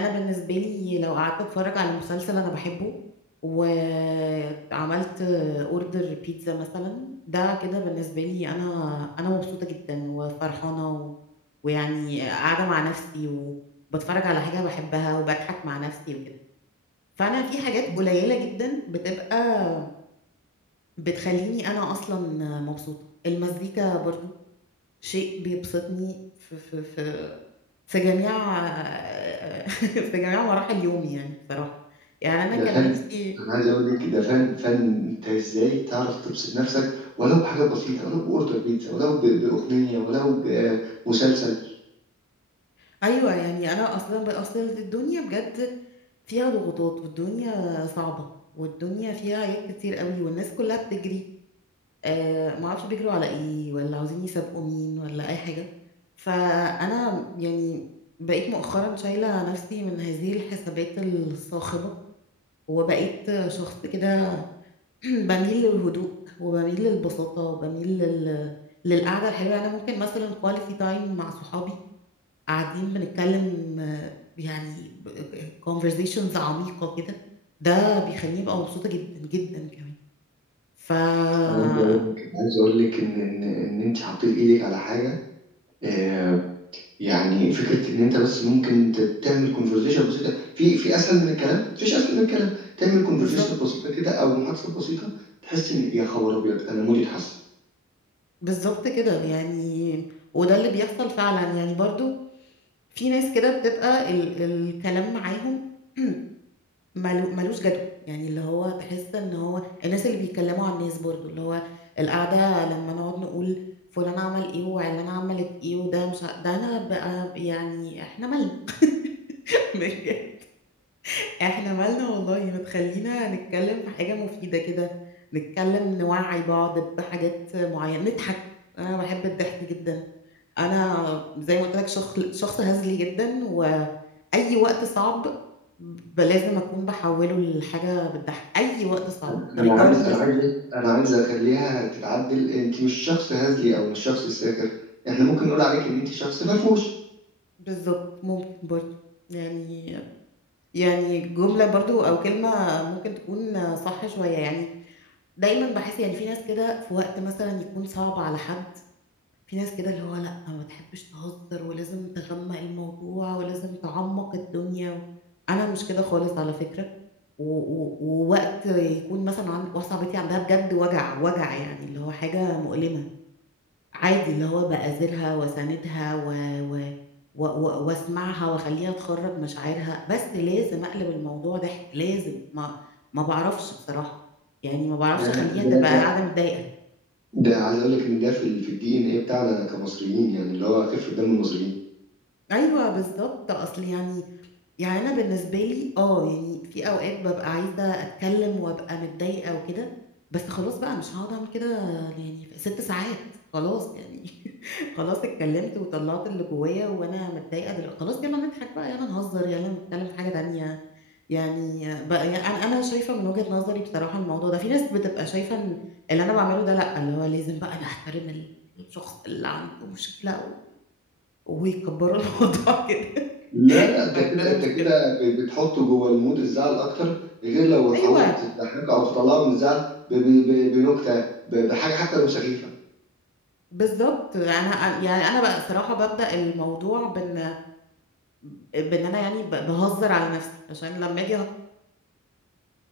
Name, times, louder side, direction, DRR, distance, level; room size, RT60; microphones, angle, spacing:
voice 1, 0.0-2.9 3.4-11.1 11.6-13.5 13.9-16.2 17.2-19.9 21.0-22.8 23.2-24.3 25.0-26.2 26.5-27.4 27.9-31.7 32.2-33.3 43.0-45.7 46.3-48.2 48.5-51.2 52.0-55.6 56.2-57.8 58.2-61.9 62.7-64.4 65.0-66.1 66.4-68.5 68.8-71.7 72.5-74.1 74.4-77.1 77.6-79.9 80.8-82.0 93.2-93.5 98.4-100.0 100.3-102.1 103.0-105.6 106.0-106.2 106.9-107.8 108.1-111.6 112.0-113.6 113.9-118.9 119.5-120.2 121.0-124.9 125.3-128.3 128.8-130.0 130.6-133.9 134.3-135.3 135.8-140.5 147.7-148.0 148.2-148.8 149.3-150.0 150.7-154.7 155.4-158.7 159.5-164.2 164.5-165.0 165.5-166.9 167.4-173.0 173.9-176.9 177.3-182.7 183.1-184.1 184.6-186.6 192.5-194.2 194.8-199.9 200.3-203.2 203.5-204.3 204.6-210.8 211.3-215.8 216.1-218.5 218.9-220.5 221.5-223.1 223.7-223.9 224.1-224.9 227.9-228.3 233.7-237.5 238.4-241.4, left 2 dB, 50° left, 4 dB, 0.9 m, -25 dB
voice 2, 32.5-32.9 33.4-40.8 41.0-41.5 81.5-85.1 85.8-86.4 87.0-95.1 95.4-97.3 139.3-144.7 145.0-146.9 185.1-186.0 187.3-191.7 223.5-227.1 227.4-228.2 228.5-229.8 230.1-231.2 231.5-232.6, equal, 25° right, -7 dB, 3.3 m, -22 dB
9.0 x 4.3 x 5.9 m, 0.78 s
head